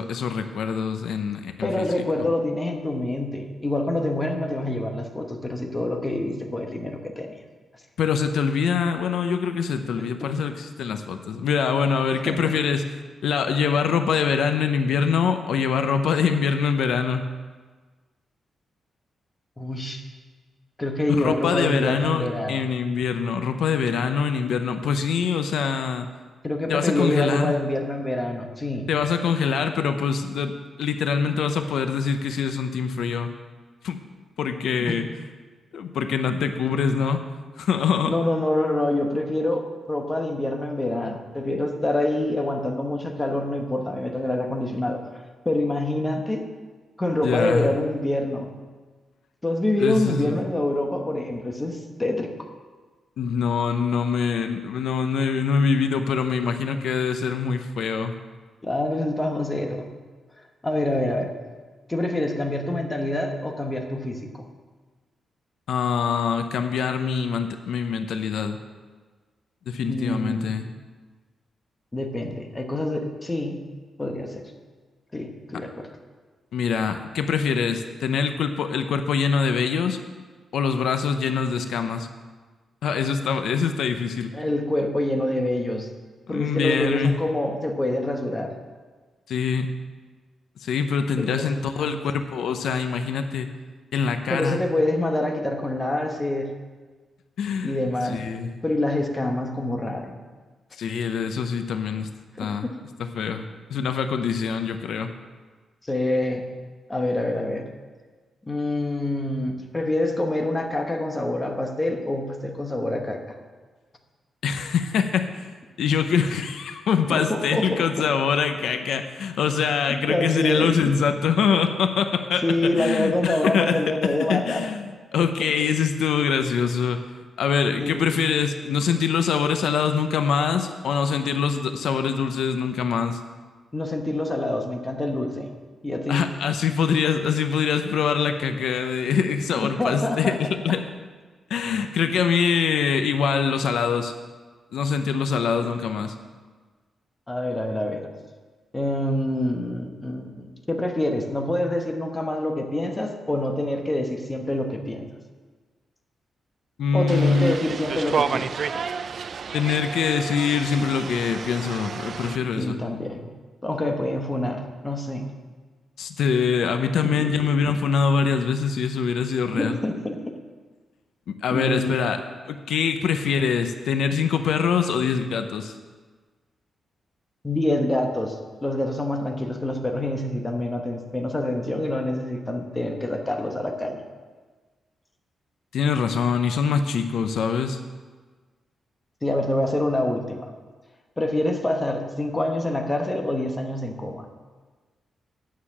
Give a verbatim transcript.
esos recuerdos en, en Pero el recuerdo físico. lo tienes en tu mente. Igual cuando te mueras no te vas a llevar las fotos, pero sí todo lo que viviste con el dinero que tenías. Así. Pero se te olvida, bueno, yo creo que se te olvida, para eso existen las fotos. Mira, bueno, a ver, ¿qué prefieres? La, ¿llevar ropa de verano en invierno o llevar ropa de invierno en verano? Uy, creo que llevar Ropa ropa de de invierno en verano en verano. invierno, ropa de verano en invierno. Pues sí, o sea, Creo que te vas a preferiría llevar ropa de congelar, invierno en verano. te Sí. vas a congelar, pero pues de- literalmente vas a poder decir que sí eres un team frío. Porque, porque no te cubres, ¿no? No, no, no, no, no. Yo prefiero ropa de invierno en verano. Prefiero estar ahí aguantando mucha calor, no importa, me meto en el aire acondicionado. Pero imagínate con ropa de verano en Ya, invierno. ¿Tú has vivido un eso es... invierno en Europa, por ejemplo? Eso es tétrico. No, no me, no, no he, no he vivido, pero me imagino que debe ser muy feo. Claro, eso es bajo cero. A ver, a ver, a ver. ¿Qué prefieres, cambiar tu mentalidad o cambiar tu físico? Ah, cambiar mi, mant- mi mentalidad, definitivamente. Mm, depende. Hay cosas de... Sí, podría ser. Sí, estoy de acuerdo. Mira, ¿qué prefieres? ¿Tener el cuerpo, el cuerpo lleno de vellos o los brazos llenos de escamas? Ah, eso está, eso está difícil. El cuerpo lleno de vellos. Porque es que los vellos son Bien, como... Se pueden rasurar. sí, sí, pero tendrías en todo el cuerpo, o sea, imagínate, en la Pero eso te cara. puedes mandar a quitar con láser y demás. Sí, Pero y las escamas como raro. sí, eso sí también está, está feo. Es una fea condición, yo creo. Sí. A ver, a ver, a ver. Mm, ¿prefieres comer una caca con sabor a pastel o un pastel con sabor a caca? Y yo creo que un pastel con sabor a caca. O sea, creo que sería lo También. sensato. Sí, la caca con sabor a pastel me puede matar. Ok, ese estuvo gracioso. A ver, ¿qué Sí. prefieres? ¿No sentir los sabores salados nunca más o no sentir los d- sabores dulces nunca más? No sentir los salados, me encanta el dulce. ¿Y a ti? Así podrías, así podrías probar la caca de sabor pastel. Creo que a mí eh, igual los salados. No sentir los salados nunca más. A ver, a ver, a ver. Em, ¿qué prefieres? ¿No poder decir nunca más lo que piensas o no tener que decir siempre lo que piensas? O tener que decir Mm, siempre There's lo que twelve piensas. ninety-three. tener que decir siempre lo que pienso. Prefiero eso. Sí, también. Aunque me pueden funar, no sé. Este, a mí también ya me hubieran funado varias veces si eso hubiera sido real. A ver, Mm, espera. ¿Qué prefieres? ¿Tener cinco perros o diez gatos? diez gatos. Los gatos son más tranquilos que los perros y necesitan menos, aten- menos atención y no necesitan tener que sacarlos a la calle. Tienes razón, y son más chicos, ¿sabes? Sí, a ver, te voy a hacer una última. ¿Prefieres pasar cinco años en la cárcel o diez años en coma?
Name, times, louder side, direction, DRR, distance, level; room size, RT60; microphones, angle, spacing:
voice 1, 0.0-2.0 8.0-12.9 13.2-17.2 21.1-26.1 26.7-27.5 28.9-33.3 33.8-34.0 34.4-35.1 35.7-37.2 37.6-38.1 47.2-47.7 49.8-50.4 53.2-58.1 65.7-68.6 69.7-70.6 76.5-80.0 80.5-82.1 82.8-84.3 86.3-87.2 89.3-89.7 90.6-93.5 93.9-94.6 97.4-97.8 98.1-98.5 100.8-102.1 102.4-102.7 103.0-105.1 114.4-115.5 115.8-127.0 127.4-133.2 136.1-140.8 141.5-144.1 144.7-146.1 156.8-157.5 159.5-162.8 166.0-169.8 171.4-172.2 172.4-175.7 185.7-187.8, left 6 dB, 90° left, 7 dB, 0.7 m, -24 dB
voice 2, 1.6-7.3 12.2-12.5 19.6-20.0 20.8-22.7 26.4-28.9 34.8-35.0 38.1-45.0 45.4-46.5 47.0-48.5 49.4-52.3 58.6-59.9 60.6-61.3 61.9-64.3 69.9-70.6 71.9-73.6 74.0-74.4 75.1-75.7 84.3-85.9 86.3-88.5 91.2-91.9 94.3-96.5 97.6-98.2 98.6-100.1 102.4-102.5 105.8-106.4 106.9-107.7 108.5-113.2 117.1-117.8 120.1-120.9 122.4-124.6 127.8-128.1 133.7-135.5 135.8-136.2 139.6-140.4 147.3-148.0 148.7-155.1 156.9-158.5 158.7-158.8 162.6-163.2 163.6-165.3 167.2-167.3 169.6-170.2 171.5-171.9 177.4-178.4 178.6-184.0 189.2-190.5 191.2-194.2, left 1 dB, 15° left, 3 dB, 1.1 m, -26 dB
sound 1, 157.1-162.4, right 6 dB, 50° right, 0.3 m, -30 dB
9.3 x 6.7 x 7.2 m, 1.4 s
wide cardioid pair, 150°, 0 cm